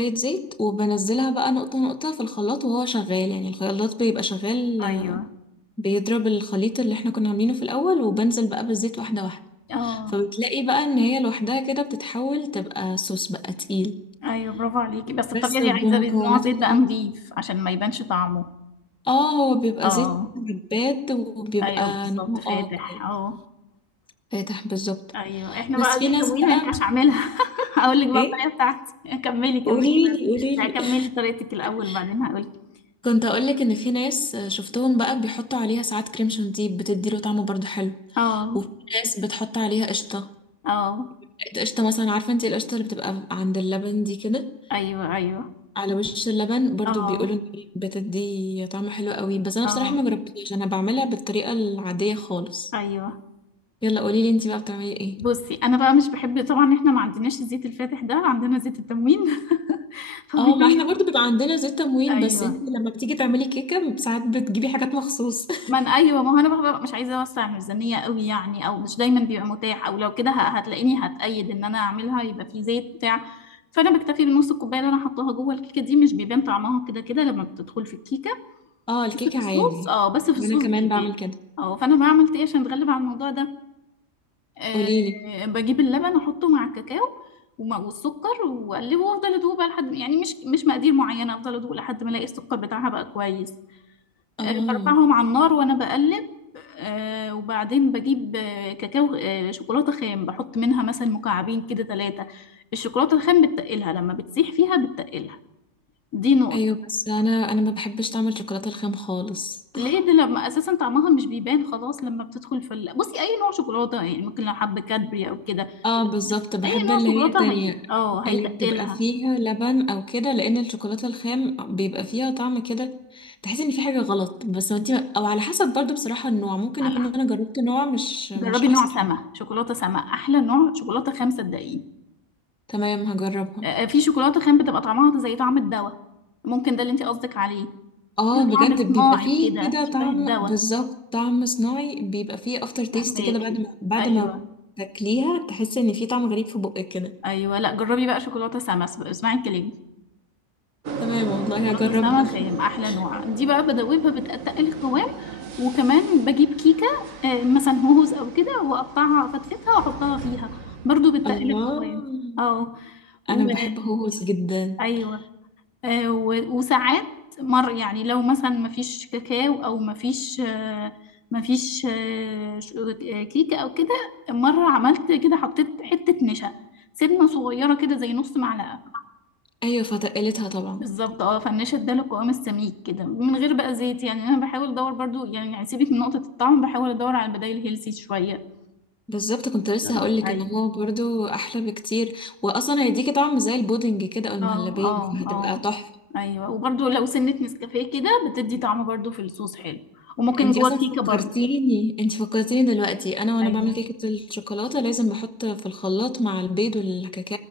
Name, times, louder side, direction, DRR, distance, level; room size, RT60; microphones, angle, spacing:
voice 1, 0.0-5.2 5.8-9.4 9.8-14.0 15.3-16.8 19.0-23.0 24.3-25.0 25.3-26.8 28.1-28.3 29.7-31.1 31.6-32.0 33.0-38.0 38.2-40.3 41.5-44.5 45.7-52.7 53.8-55.2 60.4-65.7 78.9-79.9 80.4-81.4 84.7-85.1 94.4-94.9 106.5-109.9 115.8-117.7 118.2-128.8 132.7-133.7 138.2-144.3 144.8-147.1 151.0-152.3 152.8-153.0 161.2-162.4 163.3-165.0 179.6-180.9 189.1-195.9 200.4-207.4, left 2 dB, 5° left, 10 dB, 1.0 m, -24 dB
voice 2, 4.8-5.3 9.7-10.1 14.2-18.5 19.8-20.3 21.6-23.4 25.1-28.8 29.0-29.9 30.6-32.5 38.2-38.7 40.6-41.1 44.7-45.5 46.8-47.3 49.6-50.0 52.7-53.2 55.2-60.8 62.1-62.6 65.7-73.4 73.7-78.4 79.4-81.1 81.6-83.5 84.6-87.1 87.6-93.5 94.4-96.2 96.5-102.4 102.7-105.4 106.1-106.6 109.8-115.7 116.6-119.0 126.8-127.1 128.3-131.8 133.6-135.9 136.4-137.7 138.3-140.5 142.9-143.4 144.0-144.4 147.2-149.8 151.6-160.5 160.8-162.0 162.4-162.9 163.3-163.7 164.8-165.2 165.8-167.1 167.4-170.9 171.3-176.5 177.0-178.8 180.8-188.4 189.8-190.6 194.4-195.6 196.1-199.8 200.2-201.3 203.4-203.7, left 7 dB, 85° left, 13 dB, 1.5 m, -22 dB
Moscow metro train arrives, 150.8-161.8, right 6 dB, 85° right, 1.5 m, -35 dB
19.5 x 15.0 x 9.1 m, 0.91 s
omnidirectional pair, 1.3 m